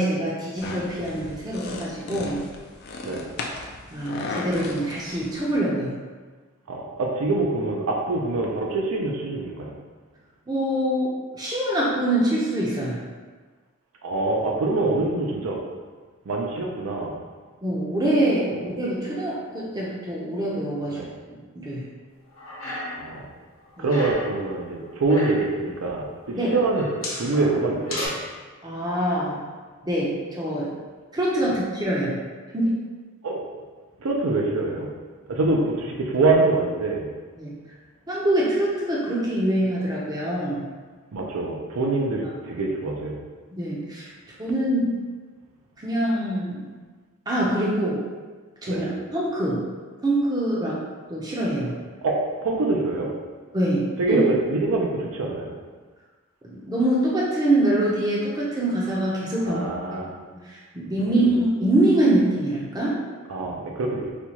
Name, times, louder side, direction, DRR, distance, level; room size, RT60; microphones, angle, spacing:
voice 1, 0.0-2.4 3.9-6.0 10.5-13.0 17.6-21.0 21.3-21.9 23.8-23.9 26.3-26.5 28.6-29.4 29.8-30.7 31.1-32.2 32.5-32.7 37.4-37.5 38.1-40.6 43.5-44.1 44.4-44.9 45.8-46.7 47.3-48.0 48.6-49.6 50.0-50.8 51.1-51.8 53.5-54.2 56.4-59.6 59.9-60.0 60.5-63.0, right 1 dB, 20° right, -5 dB, 0.5 m, -24 dB
sound 1, 0.6-5.6, left 3 dB, 45° left, 0.3 m, -35 dB
voice 2, 6.7-9.7 14.0-15.6 16.3-17.1 20.9-21.1 22.9-23.3 23.8-28.2 33.2-33.4 34.0-34.9 35.3-37.1 41.1-43.2 48.7-48.8 52.0-53.1 54.0-55.5 59.5-60.1 61.0-61.4 63.3-64.1, right 2 dB, 75° right, 0 dB, 0.5 m, -25 dB
sound 2, 22.3-23.2 23.4-24.4 24.9-25.5 26.4-28.1, left 1 dB, 75° left, 1.0 m, -34 dB
4.2 x 2.3 x 2.9 m, 1.4 s
head